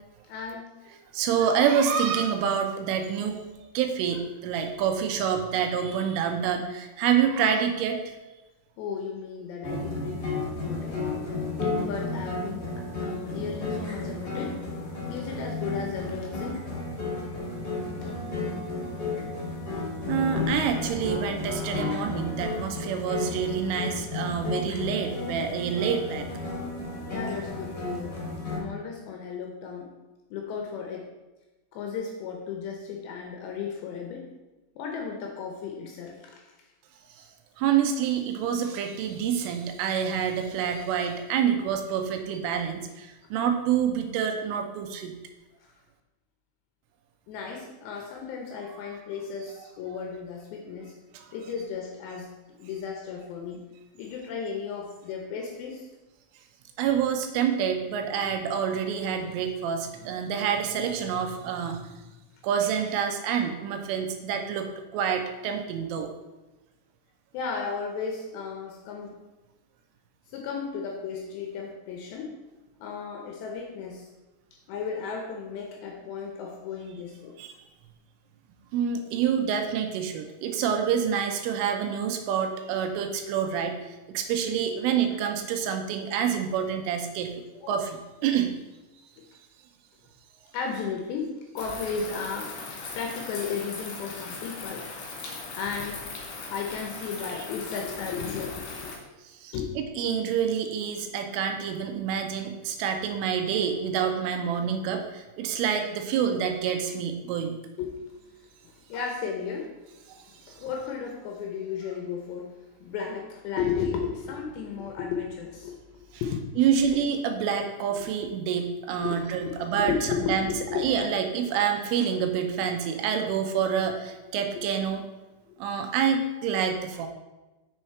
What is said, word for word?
So I was thinking about that new cafe, like coffee shop that opened downtown. Have you tried it yet? Oh, you mean the daily breed food inn, but I've been uh, hearing so much about it. Is it as good as everyone say? Uh, I actually went yesterday morning. The atmosphere was really nice, uh, very laid, very laid back. Yeah, that's good to hear. I'm always on a look down, lookout for a cozy spot to just sit and uh, read for a bit. What about the coffee itself? Honestly, it was a pretty decent. I had a flat white and it was perfectly balanced. Not too bitter, not too sweet. Nice. Uh, sometimes I find places overdo the sweetness, which is just as disaster for me. Did you try any of their pastries? I was tempted, but I had already had breakfast. Uh, they had a selection of uh, cosentas and muffins that looked quite tempting, though. Yeah, I always uh, succumb, succumb to the pastry temptation. Uh, it's a weakness. I will have to make a point of going this way. Mm, you definitely should. It's always nice to have a new spot uh, to explore, right? Especially when it comes to something as important as cafe, coffee. Absolutely. Coffee is uh, practically everything for some people, and I can see why it's such a ritual. It in really is. I can't even imagine starting my day without my morning cup. It's like the fuel that gets me going. Yeah, same here. What kind of coffee do you usually go for? Black, latte, something more adventurous. Usually a black coffee dip, uh, drip, but sometimes, yeah, like if I'm feeling a bit fancy, I'll go for a cappuccino. Uh, I like the form.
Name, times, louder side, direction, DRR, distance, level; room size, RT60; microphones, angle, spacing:
voice 1, 0.2-0.8 8.8-10.3 10.5-11.1 11.6-14.7 15.1-16.7 18.0-18.1 27.1-29.9 30.3-31.1 31.7-34.3 34.8-36.4 45.6-45.7 47.3-51.0 51.3-52.3 52.6-53.6 54.0-55.9 67.3-69.2 70.3-72.3 72.8-74.1 74.5-77.4 87.5-87.7 90.5-92.5 92.9-95.1 95.6-96.0 96.5-98.9 99.5-99.9 107.8-107.9 108.6-109.8 110.4-112.5 112.8-115.8 116.2-116.5 116.8-117.0 118.0-118.2 118.9-120.9 124.6-124.7 125.5-125.6, left 6 dB, 75° left, 2 dB, 2.7 m, -34 dB
voice 2, 1.1-8.2 20.1-26.3 37.6-45.1 51.1-51.3 56.8-61.8 62.4-64.7 64.9-66.1 77.4-77.5 78.7-88.5 99.2-107.6 116.6-119.9 120.3-125.0 125.6-127.1, right 7 dB, 85° right, 5 dB, 3.3 m, -27 dB
Spanish Guitar Loop, 9.6-28.6, left 3 dB, 30° left, 2.1 m, -32 dB
sound 1, 91.6-99.0, left 3 dB, 60° left, 2.8 m, -39 dB
8.0 x 6.5 x 4.5 m, 1.1 s
omnidirectional pair, 5.8 m